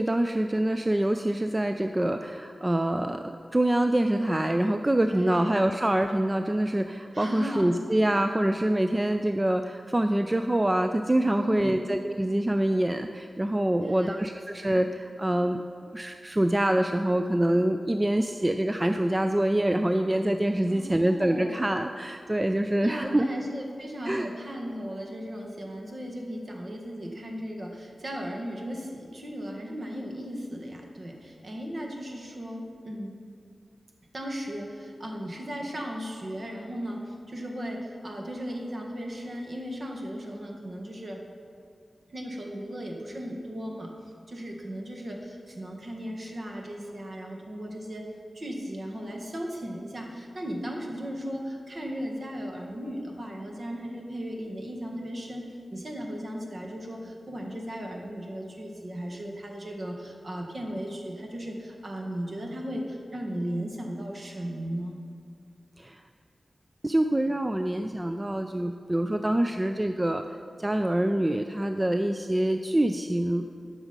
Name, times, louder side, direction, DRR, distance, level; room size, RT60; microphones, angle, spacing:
voice 1, 0.0-15.6 15.9-23.3 24.1-24.3 65.8-66.0 66.8-70.2 70.6-73.5, right 1 dB, 20° right, 7 dB, 0.4 m, -25 dB
voice 2, 5.1-5.7 7.1-7.7 11.3-11.9 13.8-14.4 14.6-14.8 20.7-21.7 22.8-33.1 34.1-41.2 42.1-43.9 44.3-48.1 48.3-64.9, equal, 50° right, 1 dB, 1.6 m, -36 dB
12.0 x 6.2 x 5.2 m, 2.3 s
wide cardioid pair, 70°, 0 cm